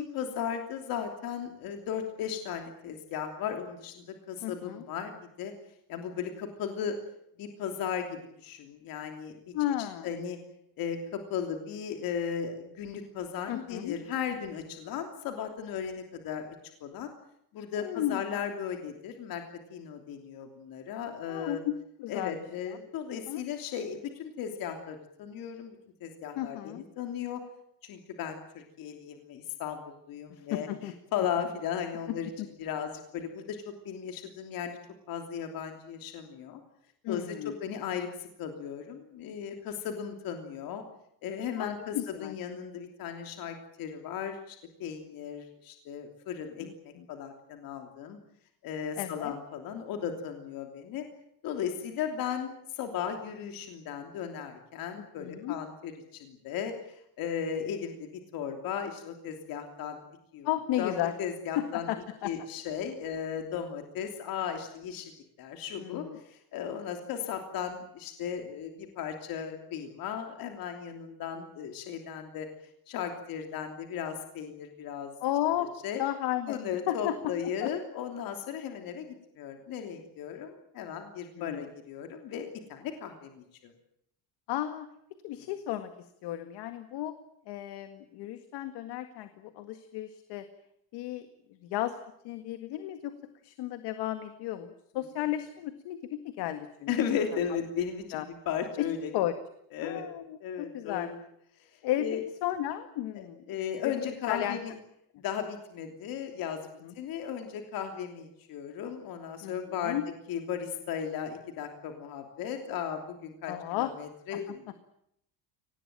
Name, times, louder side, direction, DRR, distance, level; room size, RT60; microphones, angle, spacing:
voice 1, 0.0-5.5 5.9-7.0 7.4-10.4 10.8-16.5 16.8-17.1 17.5-19.4 19.7-21.6 22.1-27.4 27.8-32.3 32.6-34.7 35.1-36.6 37.1-40.8 41.2-48.2 48.6-51.0 51.4-60.0 60.3-60.5 60.8-61.9 62.2-65.1 65.4-72.5 72.9-75.1 75.8-76.0 76.5-79.1 79.4-83.7 85.4-85.5 96.9-99.1 99.7-100.1 100.4-101.1 101.6-101.7 102.0-102.2 103.2-104.7 105.2-106.6 106.9-110.0 110.3-113.5 113.8-114.7, left 8 dB, 60° left, 5 dB, 3.2 m, -36 dB
voice 2, 4.4-4.8 9.5-10.1 13.5-14.0 17.7-18.2 21.3-21.7 22.0-22.4 23.3-23.4 26.4-26.8 30.3-30.9 37.0-37.5 41.6-42.4 46.6-47.0 49.0-49.3 55.2-55.6 60.4-61.1 61.6-62.3 65.8-66.2 75.2-75.7 76.0-76.6 76.9-77.3 77.6-77.7 81.4-81.6 84.5-84.9 85.2-85.9 86.2-87.1 87.5-90.4 90.9-91.3 91.6-92.0 92.2-93.1 93.4-96.9 98.1-98.2 98.8-98.9 99.1-99.3 99.8-101.1 101.8-102.1 102.4-103.4 103.8-104.6 106.8-106.9 109.4-110.0 113.5-113.9 114.3-114.4, left 13 dB, 80° left, 9 dB, 1.9 m, -33 dB
24.5 x 19.5 x 8.9 m, 0.75 s
cardioid pair, 170°, 39 cm